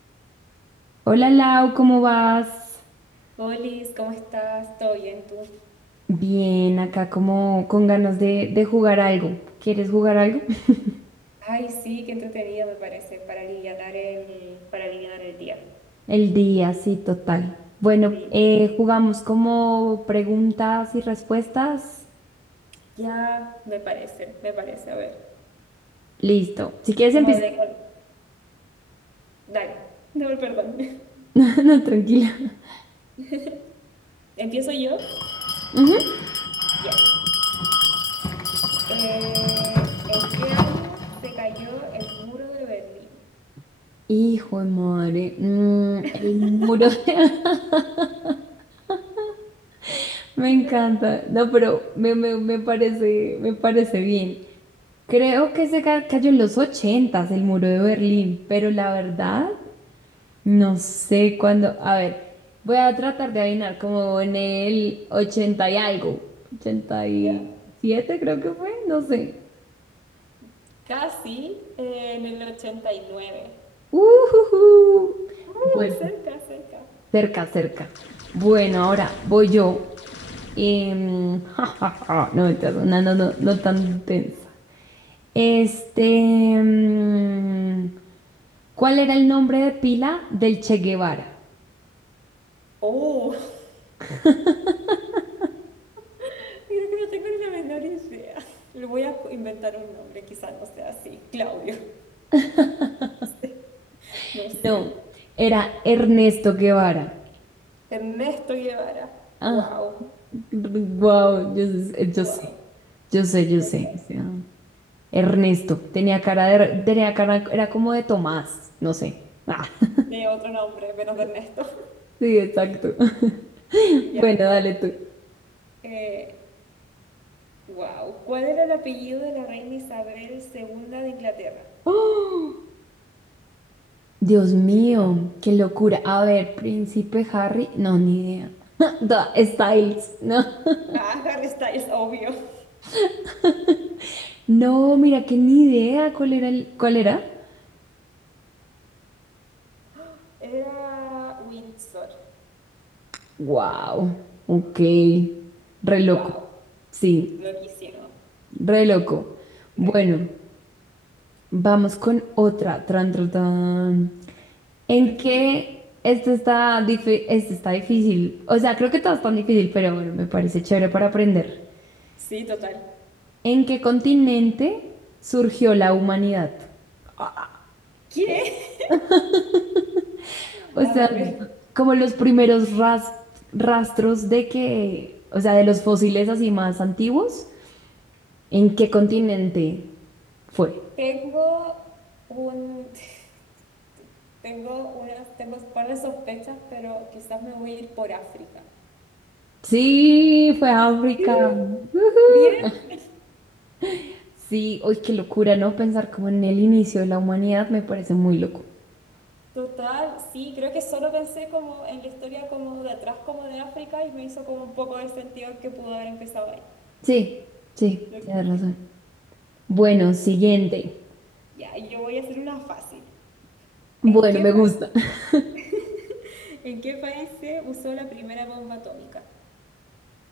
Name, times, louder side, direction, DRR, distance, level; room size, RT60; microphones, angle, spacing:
voice 1, 1.1-2.6 6.1-10.9 16.1-17.5 17.8-21.8 26.2-27.4 31.3-32.8 35.7-36.1 44.1-48.4 48.9-49.3 49.8-54.4 55.1-59.5 60.4-62.1 62.6-66.2 66.6-67.5 67.8-69.3 73.9-75.2 75.7-75.9 77.1-77.9 78.3-79.8 80.6-84.3 85.3-87.9 88.8-91.3 94.0-95.5 102.3-103.3 104.1-104.9 105.4-107.1 109.4-109.7 110.3-112.3 113.1-114.4 115.1-118.5 118.8-119.1 119.5-120.1 122.2-123.4 123.7-124.9 131.9-132.5 134.2-138.5 138.8-140.0 140.2-141.0 142.8-147.2 153.4-154.2 154.5-155.3 155.8-156.2 156.9-157.3 158.6-159.3 159.8-160.3 161.5-164.4 164.9-165.6 166.0-171.6 173.4-174.8 175.2-176.5 177.2-177.5 178.9-179.8 180.2-181.3 181.8-183.1 183.5-185.1 185.3-187.7 188.5-189.8 190.5-190.8 199.6-202.7 203.8-204.2 204.5-208.5 217.0-217.3 217.8-218.0 218.3-218.7 219.7-220.8 224.0-225.4, right 1 dB, 20° right, 5 dB, 0.9 m, -19 dB
voice 2, 3.4-5.5 11.4-15.6 18.1-18.3 23.0-25.1 27.1-27.7 29.5-29.8 30.1-31.3 33.2-33.6 34.4-35.1 36.8-37.0 38.9-43.2 46.0-46.9 50.4-50.7 67.2-67.5 70.4-70.5 70.9-73.6 75.5-76.9 78.6-78.7 92.8-93.7 96.2-101.9 103.2-103.5 104.0-104.9 107.9-109.1 109.5-109.9 112.2-112.5 113.6-113.9 120.1-121.9 124.0-124.7 125.8-126.3 127.7-131.7 140.9-142.5 149.9-152.1 156.1-156.4 157.2-158.1 159.8-160.1 165.0-165.4 172.3-172.8 178.1-179.0 180.5-181.3 182.3-182.5 191.0-191.8 192.3-193.3 194.0-194.1 194.4-198.6 201.2-201.6 202.3-202.6 202.9-203.0 209.5-216.6 218.1-218.2 218.5-218.8 221.5-223.0 224.1-224.7 225.5-229.2, right 1 dB, 45° right, 3 dB, 3.1 m, -29 dB
Bell, 35.0-42.2, left 3 dB, 20° left, 1.4 m, -24 dB
sound 1, 77.7-84.0, left 3 dB, 75° left, 2.2 m, -42 dB
22.0 x 15.0 x 8.9 m, 0.86 s
head